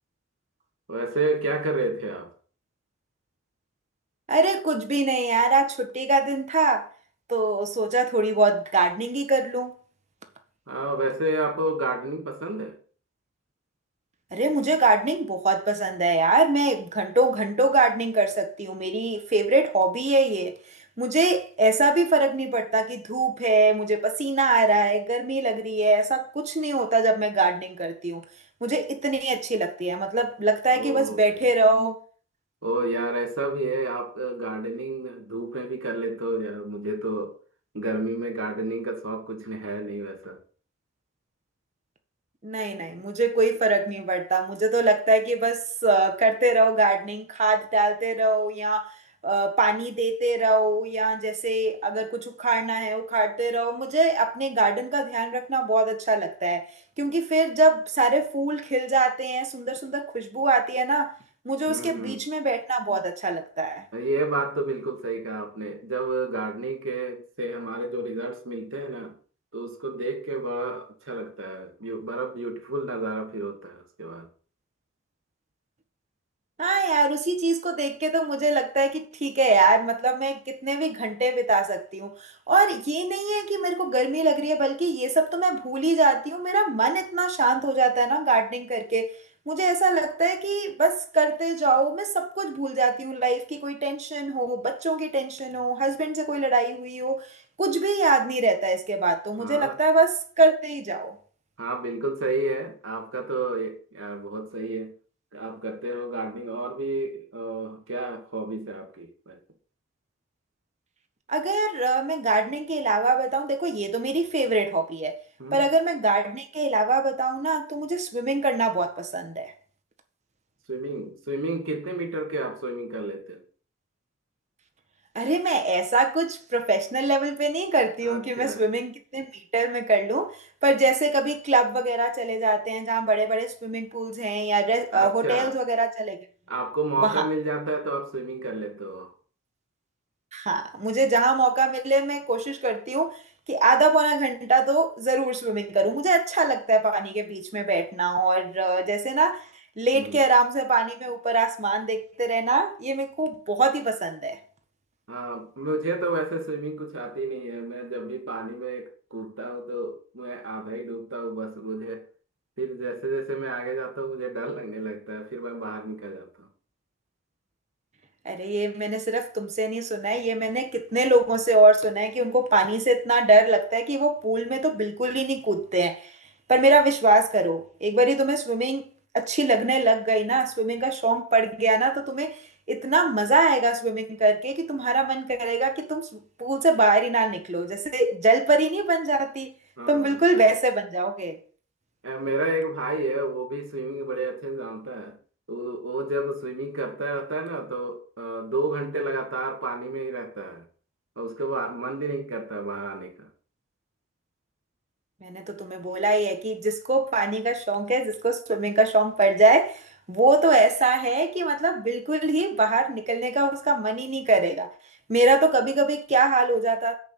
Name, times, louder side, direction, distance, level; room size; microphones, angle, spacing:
voice 1, 0.9-2.3 10.7-12.8 30.7-31.4 32.6-37.4 37.7-40.4 61.7-62.3 63.9-69.1 69.5-74.3 99.4-99.8 101.6-104.9 105.3-109.4 115.4-115.6 120.7-123.4 128.0-128.7 134.9-135.6 136.5-139.1 149.9-150.2 155.1-162.1 162.6-166.5 189.8-190.2 192.0-195.2 195.5-200.7 201.2-203.3, right 2 dB, 80° right, 2.2 m, -30 dB
voice 2, 4.3-6.9 7.3-9.7 14.3-20.5 21.0-28.2 28.6-32.0 42.4-48.8 49.2-56.7 57.0-61.1 61.4-63.8 76.6-89.1 89.5-97.2 97.6-101.1 111.3-115.2 115.5-119.5 125.1-130.4 130.6-136.2 137.0-137.2 140.3-143.2 143.5-149.4 149.8-154.4 168.2-176.0 176.5-178.8 179.1-182.4 182.7-186.1 186.4-189.5 189.9-191.4 205.2-209.8 210.1-214.7 215.1-216.9, right 3 dB, 35° right, 1.6 m, -23 dB
8.2 x 7.1 x 8.0 m
head